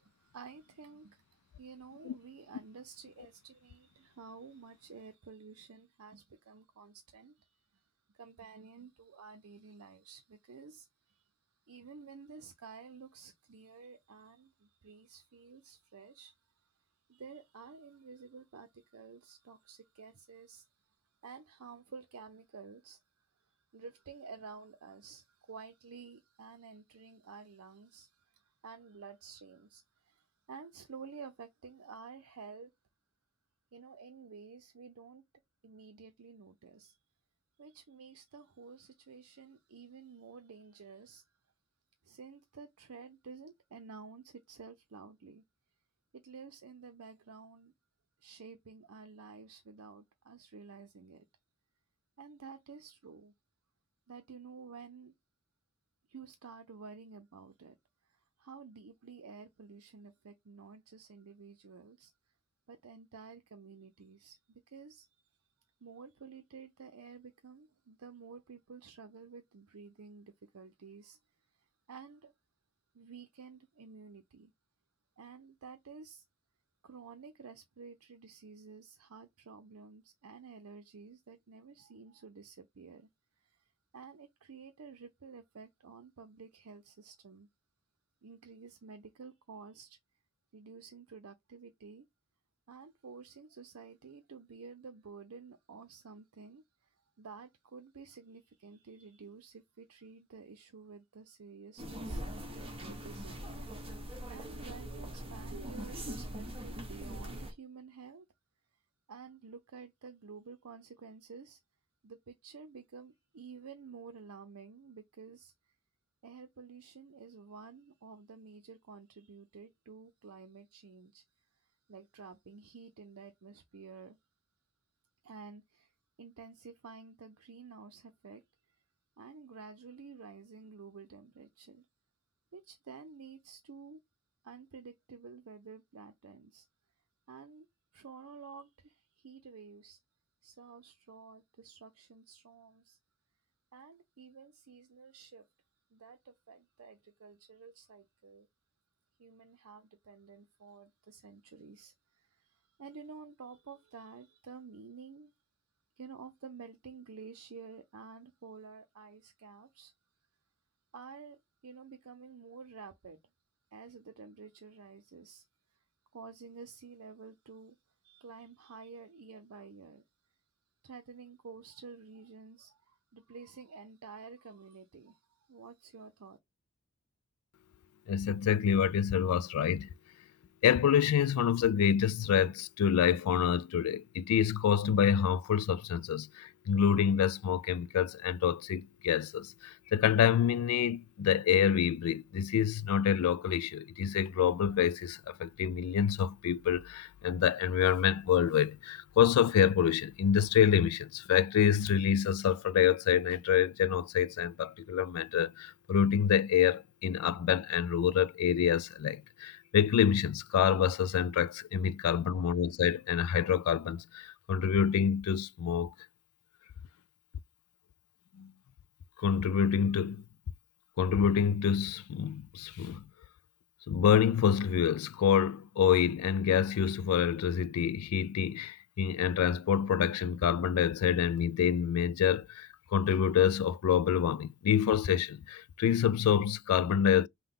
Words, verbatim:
I think, you know, we underestimate how much air pollution has become constant companion to our daily lives because even when the sky looks clear and breeze feels fresh, there are invisible particles, toxic gases, and harmful chemicals drifting around us quietly and entering our lungs and bloodstreams and slowly affecting our health, you know, in ways we don't immediately notice, which makes the whole situation even more dangerous since the threat doesn't announce itself loudly. It lives in the background, shaping our lives without us realizing it. And that is true. That you know, when you start worrying about it, how deeply air pollution affect not just individuals but entire communities. Because more polluted the air become, the more people struggle with breathing difficulties and weakened immunity. And that is chronic respiratory diseases, heart problems, and allergies that never seem to disappear. And it creates a ripple effect on public health system, increase medical cost, reducing productivity, and forcing society to bear the burden of something that could be significantly reduced if we treat the issue with the seriousness. And when you expand your perspective beyond human health and look at the global consequences, the picture becomes even more alarming because air pollution is one of the major contributors to climate change, like trapping heat in the atmosphere and intensifying the greenhouse effect and gradually rising global temperature, which then leads to unpredictable weather patterns and prolonged heat waves, serves drought, destruction storms, and even seasonal shift that affect the agricultural cycle human have dependent for the centuries. And you know, on top of that, the meaning, you know, of the melting glacier and polar ice caps are, you know, becoming more rapid as the temperature rises, causing a sea level to climb higher year by year, threatening coastal regions, replacing entire community. What's your thought? Yes, exactly what you said was right. Air pollution is one of the greatest threats to life on Earth today. It is caused by harmful substances, including dust, smoke, chemicals, and toxic gases that contaminate the air we breathe. This is not a local issue, it is a global crisis affecting millions of people and the environment worldwide. Cause of air pollution, industrial emissions. Factories release sulfur dioxide, nitrogen oxides, and particulate matter, polluting the air in urban and rural areas alike. Vehicle emissions, car, buses, and trucks emit carbon monoxide and hydrocarbons, contributing to smoke, contributing to contributing to sm- sm- so burning fossil fuels, coal, oil, and gas used for electricity, heating, and transport production, carbon dioxide and methane, major contributors of global warming. Deforestation. Trees absorb carbon dioxide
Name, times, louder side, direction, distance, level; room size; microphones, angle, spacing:
voice 1, 0.0-11.3 11.7-16.7 17.1-20.7 21.2-23.0 23.4-32.7 33.7-35.2 35.6-37.0 37.6-41.3 42.0-45.4 46.1-47.7 48.2-51.2 52.2-53.3 54.1-55.1 56.1-57.7 58.1-62.1 62.7-65.1 65.8-71.2 71.5-72.3 72.9-74.5 75.2-76.2 76.8-83.1 83.4-87.5 88.2-90.0 90.5-92.1 92.7-102.2 102.9-103.4 103.9-104.0 104.3-108.3 109.1-111.6 112.0-115.8 116.2-121.2 121.5-124.2 125.2-128.8 129.2-131.9 132.5-134.0 134.4-136.7 137.3-137.7 137.9-140.0 140.4-143.0 143.7-145.5 145.9-148.5 149.2-155.3 156.0-159.9 160.9-163.2 163.7-165.4 165.7-165.8 166.1-167.8 168.0-170.0 170.8-176.4, right 5 dB, 85° right, 0.6 m, -51 dB
sound 1, 101.8-107.5, equal, 25° right, 1.4 m, -42 dB
voice 2, 178.1-179.9 180.6-215.9 218.4-218.5 219.2-220.2 221.0-223.1 223.9-237.3, left 8 dB, 80° left, 0.3 m, -27 dB
5.6 x 2.2 x 3.6 m
head